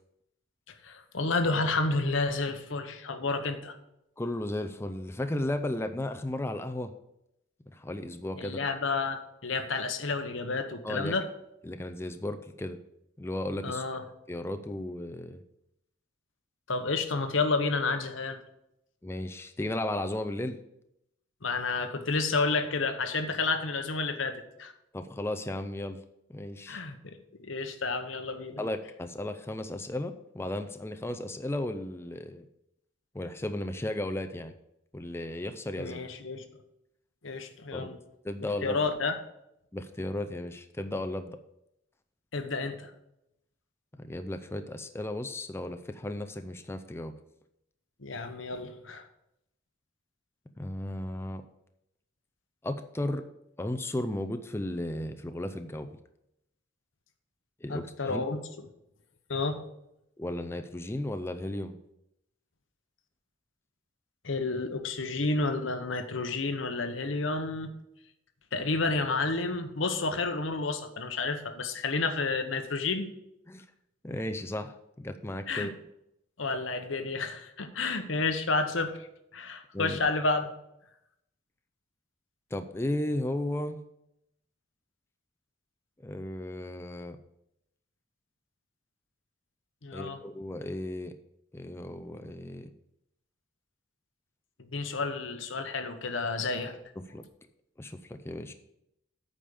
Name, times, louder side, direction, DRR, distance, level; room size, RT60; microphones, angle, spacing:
voice 1, 0.8-3.7 8.4-11.3 13.6-14.0 16.7-18.4 21.4-24.7 26.7-28.6 35.8-36.4 37.2-38.0 38.6-39.1 42.3-42.9 48.0-49.0 57.7-58.4 59.3-59.6 64.2-67.7 68.5-73.1 75.5-75.7 76.4-78.9 79.3-80.5 89.8-90.2 94.6-96.8, left 3 dB, 85° left, 7 dB, 1.1 m, -30 dB
voice 2, 4.2-6.9 7.7-8.6 10.8-11.1 11.6-12.8 13.2-13.8 14.3-15.4 19.0-20.6 24.9-26.0 26.3-26.8 28.6-32.5 33.1-34.5 34.9-36.0 37.7-37.9 38.2-38.8 39.7-41.4 44.0-47.1 50.6-51.4 52.6-53.2 53.6-55.9 57.6-58.2 60.2-61.8 73.5-73.6 74.0-75.7 79.7-80.0 82.5-83.8 86.0-87.2 89.9-91.1 91.5-92.7 97.0-97.2 97.8-98.5, left 1 dB, 15° left, 7 dB, 0.5 m, -35 dB
8.7 x 5.1 x 6.9 m, 0.82 s
head